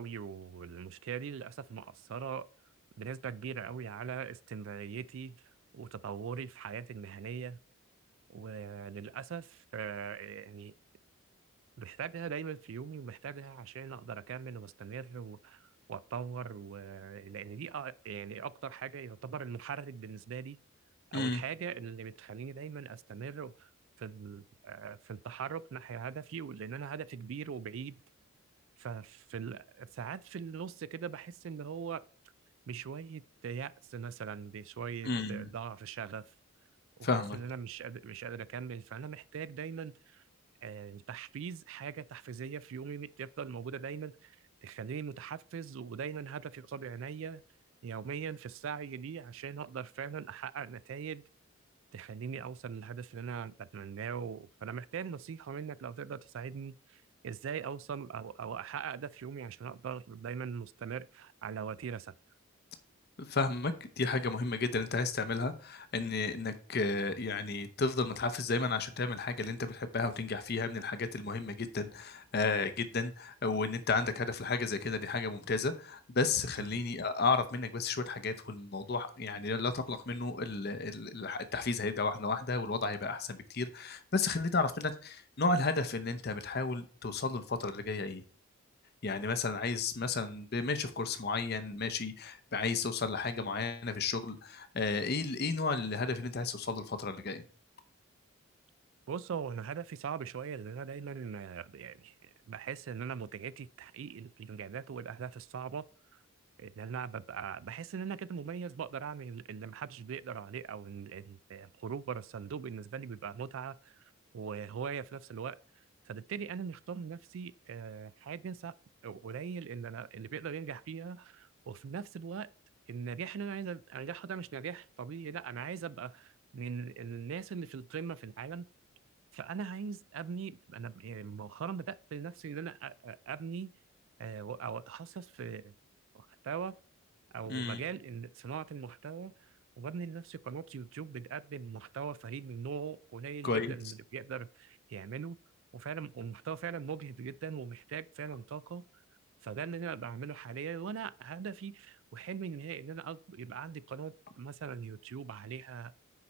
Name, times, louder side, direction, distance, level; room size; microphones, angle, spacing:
voice 1, 0.0-2.5 3.0-5.4 5.7-7.6 8.3-10.7 11.8-20.6 21.1-23.7 24.0-28.0 28.8-32.1 32.7-36.3 37.0-40.2 40.6-44.4 44.6-47.4 47.8-51.2 51.9-62.1 76.6-76.8 99.1-105.8 106.6-115.6 116.1-118.8 119.0-122.5 122.9-128.6 129.3-133.7 134.2-135.7 136.1-136.8 137.3-139.3 139.8-145.4 145.7-148.8 149.4-156.0, right 7 dB, 65° right, 0.3 m, -41 dB
voice 2, 35.0-35.5 37.0-37.4 63.2-88.2 89.0-97.4 137.5-137.8 143.4-143.7, left 3 dB, 45° left, 0.7 m, -33 dB
9.5 x 4.2 x 4.2 m
head